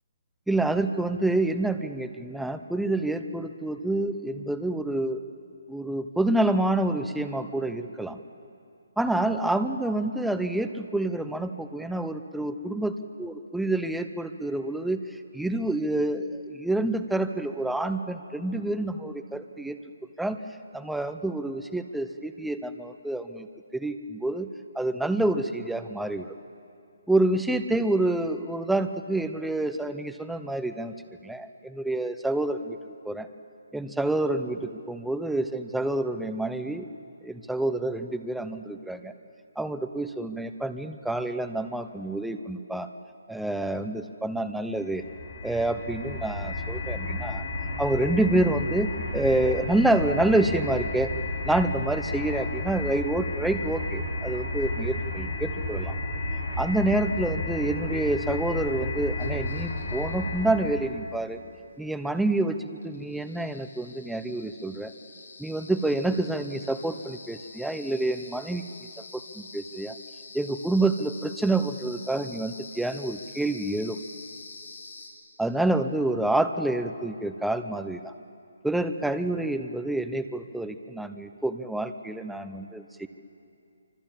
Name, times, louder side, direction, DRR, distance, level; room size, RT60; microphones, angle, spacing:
voice 1, 0.5-5.2 5.7-8.2 9.0-15.0 15.3-19.8 20.2-20.4 20.7-23.5 23.7-24.5 24.7-26.3 27.1-30.9 31.2-32.8 33.0-33.3 33.7-36.9 37.2-39.1 39.6-42.9 43.3-45.0 45.4-47.4 47.8-51.1 51.4-55.9 56.6-61.4 61.8-64.9 65.4-68.6 69.3-70.0 70.3-74.0 75.4-78.1 78.6-83.1, right 2 dB, ahead, 8 dB, 0.6 m, -28 dB
sound 1, 44.8-61.0, left 1 dB, 25° left, 5.8 m, -32 dB
sound 2, 59.2-60.1 62.4-62.5 62.8-75.1, left 3 dB, 75° left, 6.1 m, -46 dB
27.0 x 25.0 x 7.4 m, 2.6 s
hypercardioid pair, 175°, 0 cm